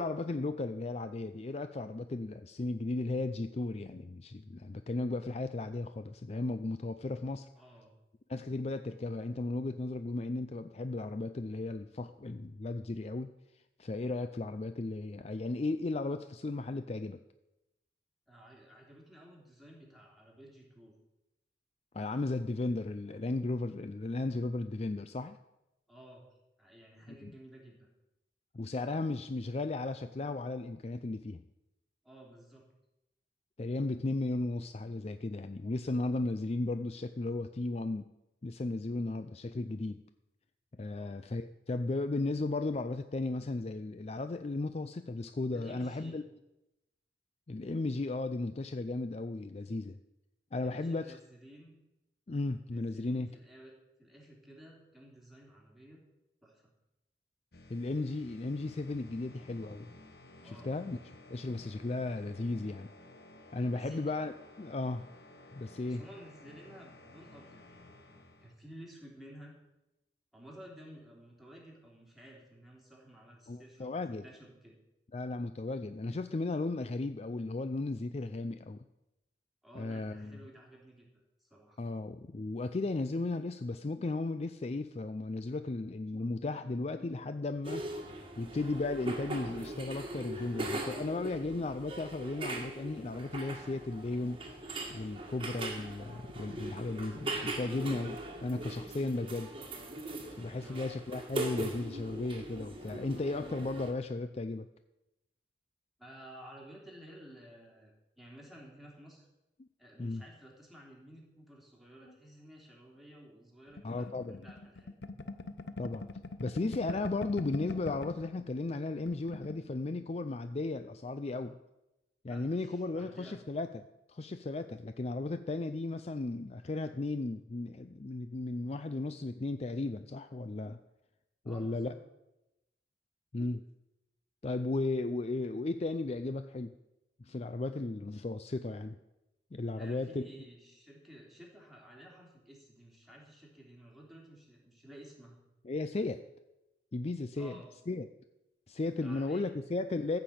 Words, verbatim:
العربيات اللوكال اللي هي العاديه دي، ايه رايك في عربيات الصين الجديد اللي هي الجي تور؟ يعني مش ال- بكلمك بقى في الحالات العاديه خالص اللي هي موج- متوفره في مصر. اه. ناس كتير بدات تركبها. انت من وجهه نظرك، بما ان انت بقى بتحب العربيات اللي هي الفخم اللاكجري قوي، فايه رايك في العربيات اللي هي يعني ايه ايه العربيات في السوق المحلي بتعجبك؟ ع- عجبتني أوي الديزاين بتاع عربية جي تور. عامل زي الديفندر، الرانج روفر، الرانج روفر الديفندر، صح؟ اه، يعني حاجة جميلة جدا. وسعرها مش مش غالي على شكلها وعلى الامكانيات اللي فيها. اه بالظبط. تقريبا ب اتنين مليون ونص حاجه زي كده يعني. ولسه النهارده منزلين برضو الشكل اللي هو تي واحد، لسه منزلينه النهارده الشكل الجديد. آه اه، ف طب بالنسبه برضو للعربيات التانيه مثلا زي ال- العربيات المتوسطه، السكودا، الام انا بحب جي. الام جي. اه دي منتشره جامد قوي، لذيذه. انا الام بحب جي بقى في- منزلين. امم منزلين منزلين في ايه؟ الآ- في الآخر كده كام ديزاين عربية تحفة. الام جي الام جي سبعة الجديده دي حلوه قوي. اه، شفتها؟ مش منتشره بس شكلها لذيذ يعني. انا بس بحب بقى اه بس بس هما ايه. منزلينها بلون أبيض، يعني كان في الأسود منها. أو متواجد متواجد أو مش عارف، إن أنا بصراحة ما عملت هو سيرش وما متواجد. شفتهاش قبل كده. لا لا متواجد، انا شفت منها لون غريب او اللي هو اللون الزيتي الغامق او اه لا، ده اه, حلو، ده عجبني جدا الصراحة. آه واكيد هينزلوا منها الاسود، بس ممكن هم لسه ايه، فهم ينزلوا لك ال- المتاح دلوقتي لحد اما يبتدي بقى الانتاج يشتغل اكتر بدون الذكاء. انا بقى بيعجبني العربيات، تعرف أنا بيعجبني العربيات اني العربيات اللي هي السيات الليون والكوبرا وال- وال- والحاجات دي بتعجبني قوي انا كشخصيا، ده بجد. بحس ان هي شكلها حلو ولذيذ، شبابيه كده وبتاع. انت ايه اكتر برضه عربيه شبابيه بتعجبك؟ آه عربيات اللي هي ال- يعني مثلا هنا في مصر، آه، مش امم عارف لو تسمع عن الميني كوبر الصغيرة، تحس إن هي شبابية وصغيرة اه كده طبعا. وجديدة في الحاجة. طبعا. بس دي سعرها برضو بالنسبه للعربيات اللي احنا اتكلمنا عليها، الام جي والحاجات دي، فالميني كوبر معديه الاسعار دي قوي. يعني لا الميني مش كوبر دلوقتي تخش في معدية. ثلاثه، تخش في ثلاثه، لكن العربيات التانيه دي مثلا اخرها اتنين، من من واحد ونص لاتنين تقريبا، صح ولا اه ولا لا؟ بالظبط. امم طيب و... و... وايه تاني بيعجبك حلو في العربيات المتوسطه يعني؟ آه العربيات ال... في شركة شركة ح- عليها حرف الاس دي، مش عارف الشركة دي، أنا لغاية دلوقتي مش مش لاقي اسمها. هي سيات، يبيزا، سيات اه. سيات سيات ال- ما انا بقول لك، يعني سيات اللي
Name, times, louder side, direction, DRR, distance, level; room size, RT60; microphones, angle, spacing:
voice 1, 0.0-7.5 8.3-13.3 13.8-17.2 21.9-25.4 27.2-27.3 28.5-31.4 33.6-38.0 38.4-40.0 40.8-46.2 47.5-50.0 50.5-51.2 52.3-53.3 57.7-59.9 60.4-61.0 61.3-62.9 63.5-64.3 64.6-65.1 65.5-66.0 73.5-74.2 75.1-78.8 79.8-80.4 81.8-87.8 88.4-94.4 94.9-99.5 100.3-104.7 109.6-109.7 110.0-110.2 113.8-114.5 115.8-116.0 116.4-121.6 122.2-123.8 124.1-130.8 131.5-131.9 133.3-133.6 134.4-136.7 137.2-139.0 139.5-140.3 145.6-146.2 146.9-147.6 147.9-148.1 148.7-150.2, left 2 dB, 35° left, 10 dB, 0.4 m, -35 dB
voice 2, 7.6-7.9 18.3-20.9 25.9-26.2 26.6-27.9 32.0-32.6 40.9-41.2 45.5-46.2 50.5-51.7 52.7-53.7 54.0-56.0 56.4-56.7 60.4-60.7 63.7-64.2 65.8-69.5 70.3-74.0 74.2-74.7 79.6-81.1 81.4-81.8 100.6-100.9 106.0-109.3 109.8-115.0 122.3-123.4 131.4-132.0 139.8-145.4 147.4-147.7 149.0-149.5, right 1 dB, ahead, -3 dB, 3.3 m, -53 dB
sound 1, 57.5-68.5, left 2 dB, 60° left, 1.6 m, -55 dB
cheap restaurants in japan, 87.6-103.9, right 2 dB, 30° right, 1.8 m, -40 dB
sound 2, 113.8-118.3 118.6-118.7 119.0-119.6, left 2 dB, 80° left, 0.8 m, -42 dB
14.5 x 5.9 x 8.7 m, 0.94 s
head